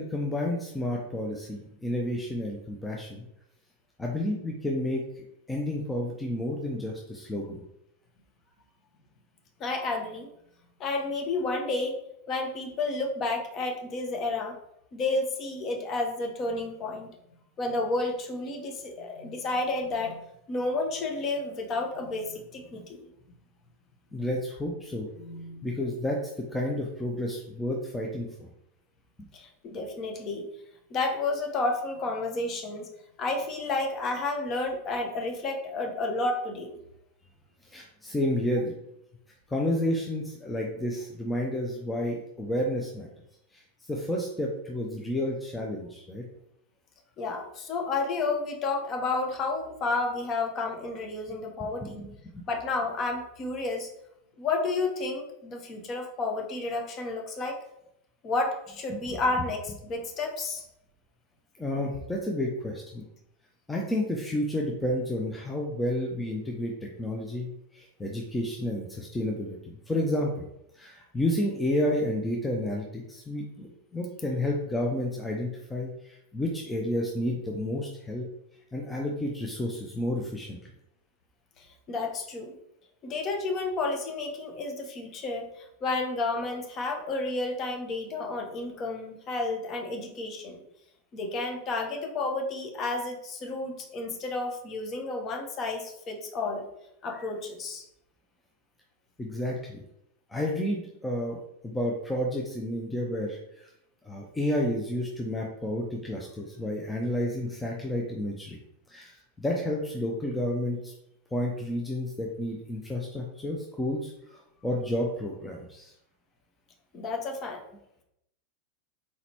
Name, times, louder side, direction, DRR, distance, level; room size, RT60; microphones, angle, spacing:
voice 1, 0.0-3.2 4.0-7.6 24.1-25.1 25.6-28.5 37.6-38.7 39.5-43.1 43.5-43.6 43.9-46.2 51.8-52.1 52.3-52.4 61.6-63.0 63.7-70.5 70.7-78.3 78.7-80.6 99.2-99.8 100.3-101.4 101.6-103.7 104.0-108.6 108.9-110.9 111.3-115.9, left 1 dB, 10° left, -1 dB, 0.6 m, -31 dB
voice 2, 9.6-10.3 10.8-12.0 12.3-14.6 14.9-17.1 17.6-20.2 20.5-23.1 25.2-25.7 29.3-30.4 30.9-32.9 33.2-36.7 47.2-52.0 52.5-53.9 54.4-57.6 58.2-60.6 81.6-82.6 83.0-90.6 91.1-96.6 97.0-97.8 116.9-117.6, left 3 dB, 30° left, 2 dB, 1.0 m, -31 dB
4.2 x 4.0 x 2.9 m, 0.79 s
figure-of-eight pair, 90°, 0 cm